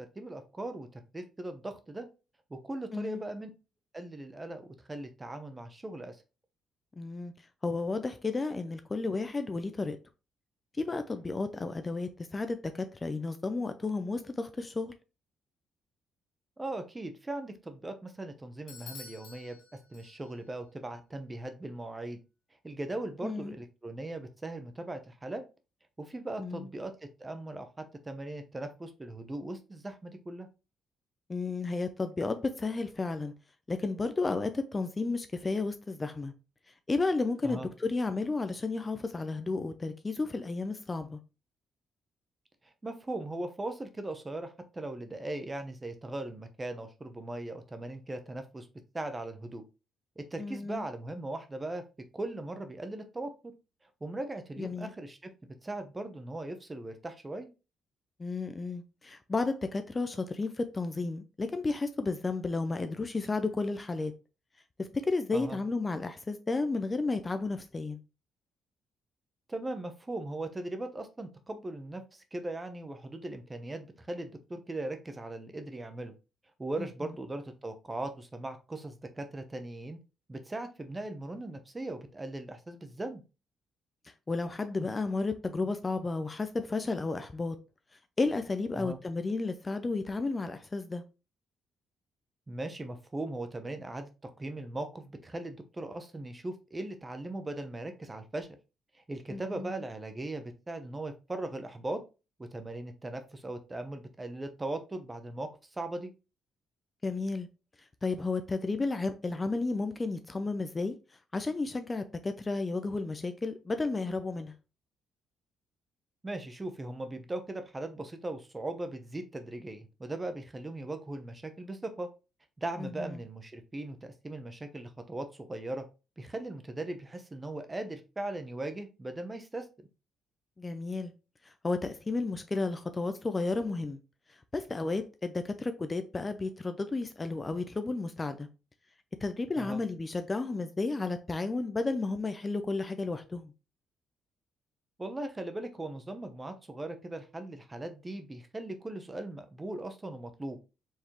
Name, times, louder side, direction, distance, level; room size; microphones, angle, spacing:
voice 1, 0.2-2.1 2.5-3.5 3.9-6.2 16.6-19.6 19.9-22.2 22.6-25.4 26.0-26.9 27.2-30.5 37.4-37.7 42.8-48.7 48.9-49.6 50.2-51.8 52.1-53.5 54.0-55.3 55.6-57.5 65.3-65.6 69.5-76.1 76.6-80.0 80.3-83.2 88.7-89.0 92.5-98.5 99.1-102.0 102.4-106.1 116.2-122.1 122.6-125.8 126.2-129.7 139.6-139.8 145.0-150.6, right 2 dB, 20° right, 0.8 m, -39 dB
voice 2, 7.0-7.3 7.6-10.0 10.7-14.9 23.2-23.5 26.4-26.7 31.3-33.3 33.7-36.3 36.9-41.2 50.4-50.8 54.6-54.9 58.2-64.2 64.8-68.0 76.8-77.1 84.0-87.6 88.2-91.0 99.3-99.8 107.0-107.5 108.0-111.0 111.3-114.5 122.8-123.2 130.6-131.1 131.6-134.0 134.5-138.5 139.2-143.5, left 3 dB, 25° left, 0.4 m, -32 dB
Bell / Doorbell, 18.7-20.5, left 5 dB, 75° left, 1.2 m, -50 dB
4.5 x 3.3 x 3.0 m
cardioid pair, 90°, 0 cm